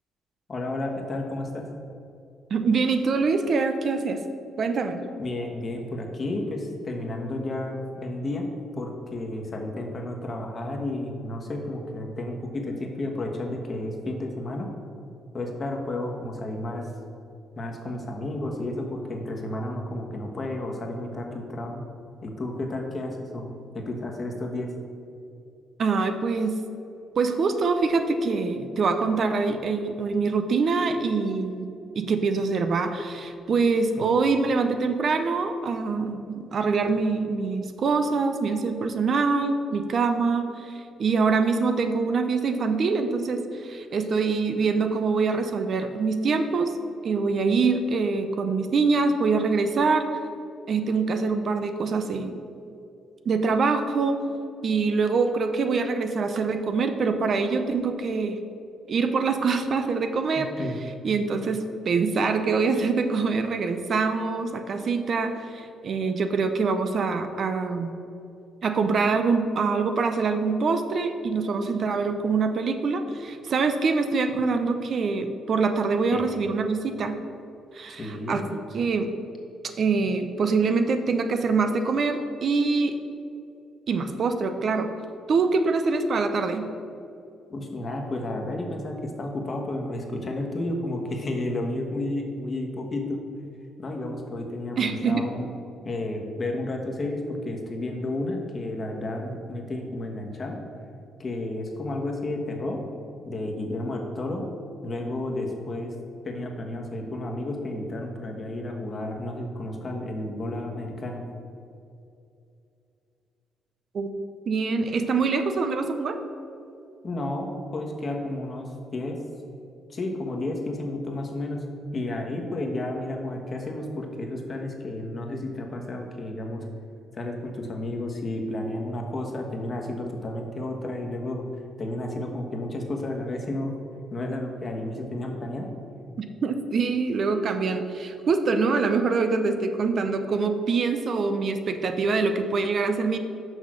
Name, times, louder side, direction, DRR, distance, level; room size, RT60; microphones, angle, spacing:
voice 1, 0.5-1.7 5.1-8.5 8.7-14.7 15.3-16.9 17.5-21.8 22.2-24.7 33.9-34.0 60.4-60.8 76.1-76.2 77.9-78.4 87.5-93.2 93.8-95.5 95.8-100.6 101.2-102.8 103.3-104.4 104.8-105.9 106.2-111.2 117.0-119.2 119.9-121.7 121.9-126.7 127.1-131.4 131.8-133.7 134.1-135.7, left 1 dB, 40° left, 2 dB, 1.3 m, -32 dB
voice 2, 2.5-4.2 4.6-5.0 25.8-26.6 27.2-31.7 32.0-46.7 47.0-50.1 50.7-52.4 53.3-54.2 54.6-58.4 58.9-60.5 61.0-68.0 68.6-77.2 77.7-78.4 78.7-79.1 79.8-83.0 83.9-84.9 85.3-86.7 94.8-95.3 113.9-114.1 114.5-116.2 136.2-143.2, right 4 dB, 55° right, 7 dB, 0.6 m, -24 dB
6.4 x 5.5 x 6.3 m, 2.6 s
cardioid pair, 90°, 0 cm